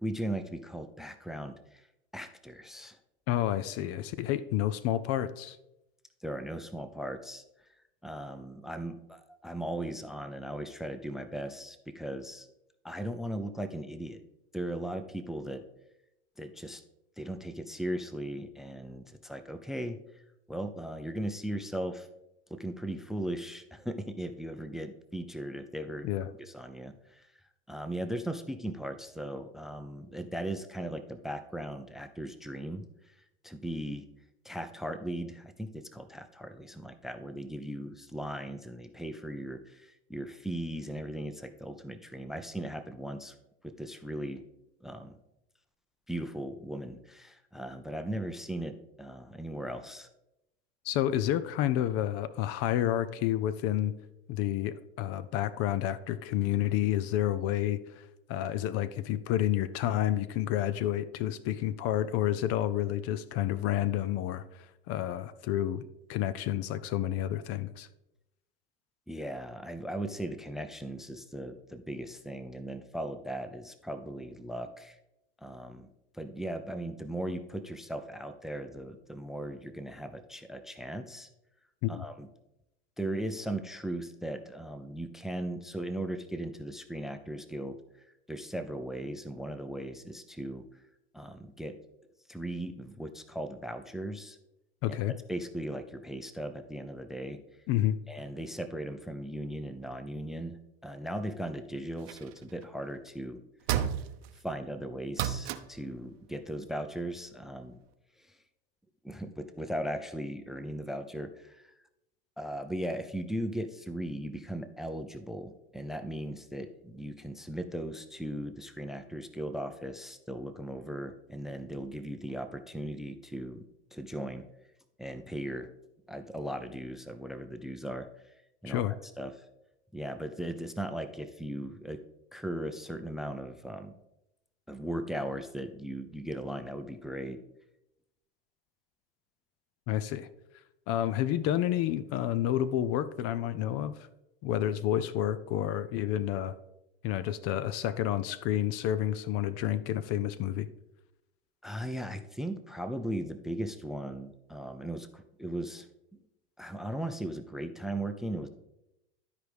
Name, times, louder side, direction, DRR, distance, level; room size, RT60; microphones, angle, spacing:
voice 1, 0.0-1.9 2.1-3.0 6.2-7.4 8.0-12.5 12.8-14.2 14.5-15.6 16.4-16.8 17.2-20.0 20.5-22.1 22.5-26.1 26.4-27.3 27.7-33.1 33.4-34.1 34.4-43.3 43.6-44.4 44.8-45.2 46.1-50.1 69.1-75.0 75.4-75.9 76.1-81.3 81.9-82.3 83.0-87.8 88.3-90.6 91.1-91.8 92.3-94.4 94.9-95.0 95.3-97.4 98.1-100.6 100.8-103.4 104.4-107.8 109.0-111.7 112.4-123.6 123.9-124.4 125.0-125.7 126.1-128.1 128.6-128.9 129.2-129.3 129.9-132.0 132.3-133.9 134.7-137.4 151.6-155.9 156.6-158.5, right 1 dB, ahead, 9 dB, 0.5 m, -38 dB
voice 2, 3.3-5.6 26.0-26.3 50.9-53.9 54.3-67.9 81.8-82.0 94.8-95.1 97.7-98.0 128.7-128.9 139.9-140.3 140.9-144.1 144.4-146.6 147.0-150.7, left 12 dB, 50° left, 15 dB, 0.5 m, -30 dB
sound 1, 102.0-102.6 103.7-104.4 105.2-105.9 107.6-107.7, right 10 dB, 70° right, 0.7 m, -32 dB
12.5 x 4.9 x 3.4 m, 0.89 s
hypercardioid pair, 95°, 31 cm